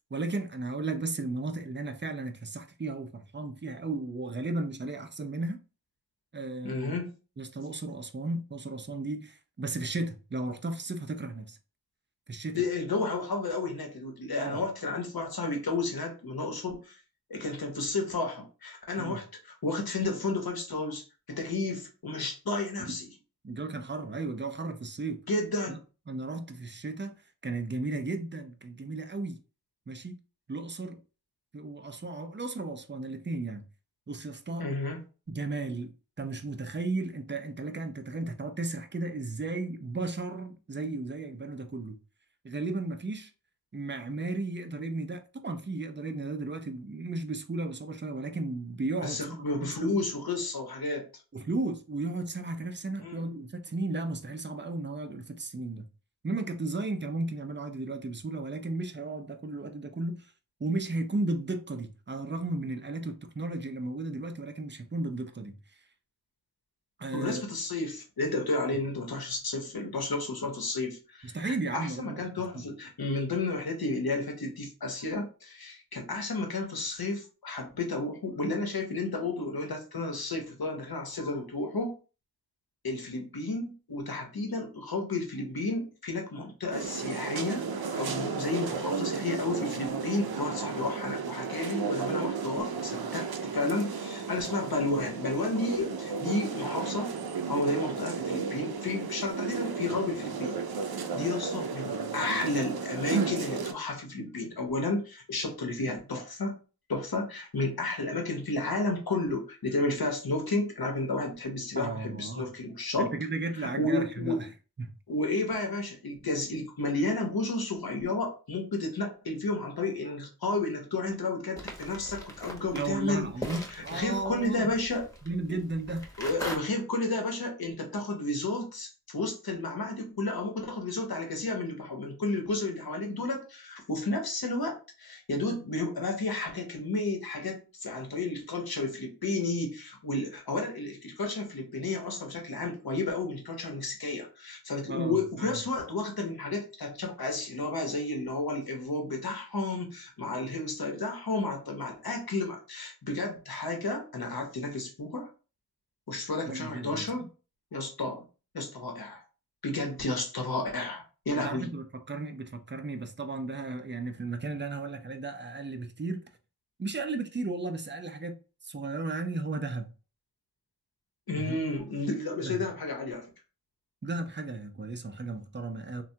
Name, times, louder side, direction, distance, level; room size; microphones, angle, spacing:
voice 1, 0.1-5.6 6.3-7.0 7.4-11.6 12.3-12.6 14.4-14.6 19.0-19.2 22.8-23.0 23.4-25.2 25.7-25.8 26.1-27.1 27.4-29.4 29.9-30.1 30.5-31.0 31.5-33.6 34.1-34.7 35.3-35.9 36.2-42.0 42.4-43.3 43.7-50.0 51.3-55.9 56.2-60.3 60.6-65.8 67.0-67.4 71.2-72.2 72.5-72.6 111.8-112.5 113.0-114.5 114.8-114.9 122.7-124.7 125.2-126.1 144.9-145.6 156.5-157.1 161.4-166.2 166.8-168.4 168.6-169.9 171.4-171.6 172.4-172.6 174.0-176.0, right 2 dB, 30° right, 0.5 m, -35 dB
voice 2, 6.6-7.1 12.5-17.0 17.3-19.3 19.6-23.0 25.3-25.8 34.6-35.0 49.0-51.1 53.0-53.2 67.1-71.4 71.7-81.9 82.8-87.7 87.9-97.1 97.5-100.6 101.1-106.6 106.9-113.1 113.8-114.4 115.1-123.3 123.9-125.1 126.2-155.3 156.1-157.2 157.7-158.2 158.5-159.2 159.6-161.7 171.3-173.3, left 2 dB, 75° left, 0.9 m, -32 dB
sound 1, 86.7-103.7, right 5 dB, 85° right, 0.5 m, -34 dB
sound 2, 121.6-126.6, equal, 10° left, 0.9 m, -41 dB
3.3 x 2.2 x 2.7 m
wide cardioid pair, 40°, 37 cm